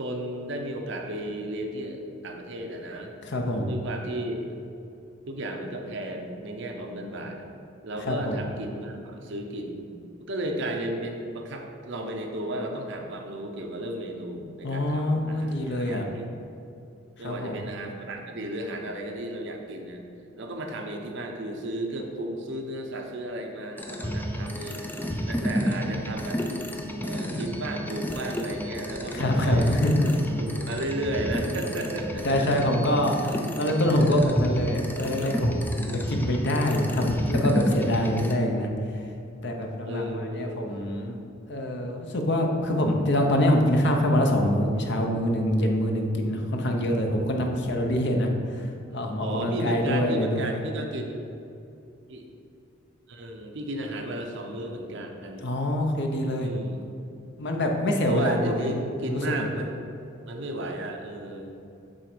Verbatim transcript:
นได้มีโอกาสไปเรียนที่ต่างประเทศอะนะครับผมด้วยความที่ทุกอย่างมันก็แพงในแง่ของเงินบาทเราก็ครับผมทำกินมากกว่าซื้อกินก็เลยกลายเป็นเป็นบังคับเราไปในตัวว่าเราต้องหาความรู้เกี่ยวกับเรื่องเมนูในอ๋อการทำอาหารดีเลยอ่ะคไม่ว่าจะเป็นรับผมอาหารฝรั่งก็ดีหรืออาหารอะไรก็ดีเราอยากกินเนี่ยเราก็มาทำเองที่บ้านคือซื้อเครื่องปรุงซื้อเนื้อสัตว์ซื้ออะไรมาแล้วก็มานั่งทำเองตั้งแต่อาจจะทำแบบกินบ้างปลูกบ้างอะไรเงี้ยแล้วก็ครับครับ มาเรื่อยๆนะ ใช่ใช่ผมก็ตอนแรกต้นผมก็เหมือนกันเลยตอนแรกๆผมกินไม่ได้ครับแล้วก็แบบเสียดายกันได้นะแต่แบบหลังๆมาเนี่ยผมเออรู้สึกว่าคือผมตอนตอนนี้ผมกินข้าวแค่วันละสองมื้อเช้ามื้อหนึ่งเย็นมื้อหนึ่งกินค่อนข้างเยอะเลยผมก็นับแคลอรี่นะเออออ๋ออกกำลังมีเหกายด้วมือนกันยอะไรมีเหมือนกันพี่ก็กินพี่เออพี่กินอาหารวันละสองมื้อเหมือนกันนะอ๋อโอเคดีเลยอืมมันแบบไม่เสีเพราะว่าเวลาเนาะเดี๋ยวนี้กินรู้สึก มากมันมันไม่ไหวอ่ะเออ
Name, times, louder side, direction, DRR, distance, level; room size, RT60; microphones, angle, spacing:
voice 1, 0.0-3.1 3.7-4.4 5.3-7.5 7.8-9.9 10.2-16.3 17.2-20.0 20.3-26.4 27.0-29.7 30.4-32.3 39.8-40.7 49.2-51.3 52.1-52.2 53.1-55.5 56.4-56.8 58.1-59.8 60.3-61.6, right 1 dB, 65° right, 3 dB, 0.8 m, -34 dB
voice 2, 3.2-3.7 8.0-8.4 14.6-16.0 17.2-17.6 29.1-30.1 32.2-39.0 39.4-41.2 41.5-50.6 55.4-56.5 57.4-58.7 59.1-59.5, left 1 dB, 60° left, 2 dB, 0.9 m, -25 dB
cd-dvd printer sound, 23.8-38.3, equal, 10° left, 0.6 m, -30 dB
7.8 x 3.9 x 6.2 m, 2.6 s
head